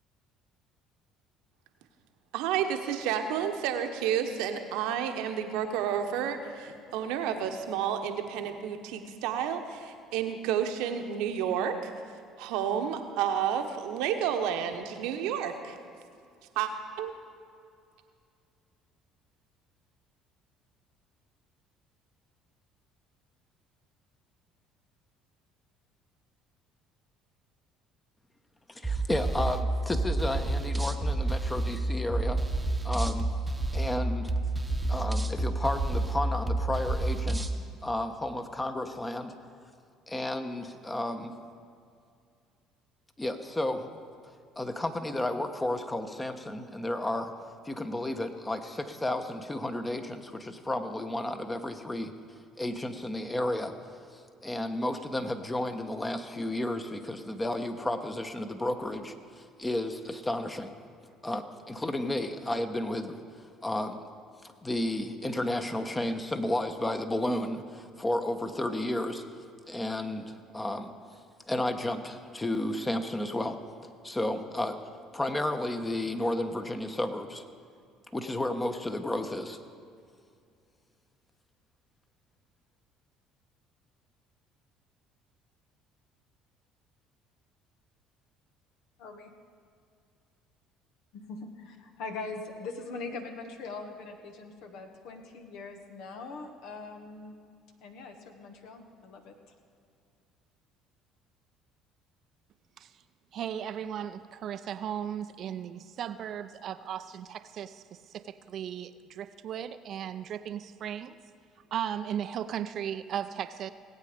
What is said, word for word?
Hi, this is Jacqueline Syracuse, and I am the broker owner of a small independent boutique style in Goshen, New York, home of Legoland, New York. Hi. Yeah, uh, this is uh, Andy Norton in the Metro D C area, um, and um, if you'll pardon the pun on the prior agent, uh, home of Congressland, and um, yeah, so uh, the company that I work for is called Samson, and there are, if you can believe it, like six thousand two hundred agents, which is probably one out of every three agents in the area. And most of them have joined in the last few years because the value proposition of the brokerage is astonishing, uh, including me. I had been with uh, the international chain symbolized by the balloon for over thirty years, and um, and I jumped to Samson as well. So uh, primarily the Northern Virginia suburbs, which is where most of the growth is. Hi guys, this is Monique. I'm in Montreal. I've been an agent for about twenty years now. Um, and yeah, I serve Montreal. I love it. Hey everyone, Carissa Holmes in the suburbs of Austin, Texas, specifically Driftwood and Dripping Springs, um, in the hill country of Texas.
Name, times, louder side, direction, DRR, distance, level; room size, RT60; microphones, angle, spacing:
voice 1, 2.3-11.9 12.4-15.8 16.6-16.7 17.0-17.2, right 8 dB, 75° right, 6 dB, 1.0 m, -30 dB
voice 2, 28.7-32.4 32.8-33.3 33.7-34.3 34.9-37.4 37.8-39.3 40.1-41.3 43.2-43.9 44.6-47.3 47.6-52.1 52.6-53.7 54.1-60.7 61.2-64.0 64.6-69.2 69.7-70.9 71.5-73.6 74.0-74.8 75.1-77.4 78.1-79.6, left 1 dB, 20° left, 7 dB, 1.2 m, -32 dB
sound 1, 28.8-37.6, right 2 dB, 15° right, 1.0 m, -29 dB
voice 3, 89.0-89.3 91.1-97.3 97.8-99.3, left 3 dB, 70° left, 5 dB, 1.4 m, -42 dB
voice 4, 103.3-111.2 111.7-113.7, right 9 dB, 55° right, 12 dB, 0.5 m, -36 dB
18.5 x 8.6 x 5.1 m, 2.4 s
hypercardioid pair, 60°, 0 cm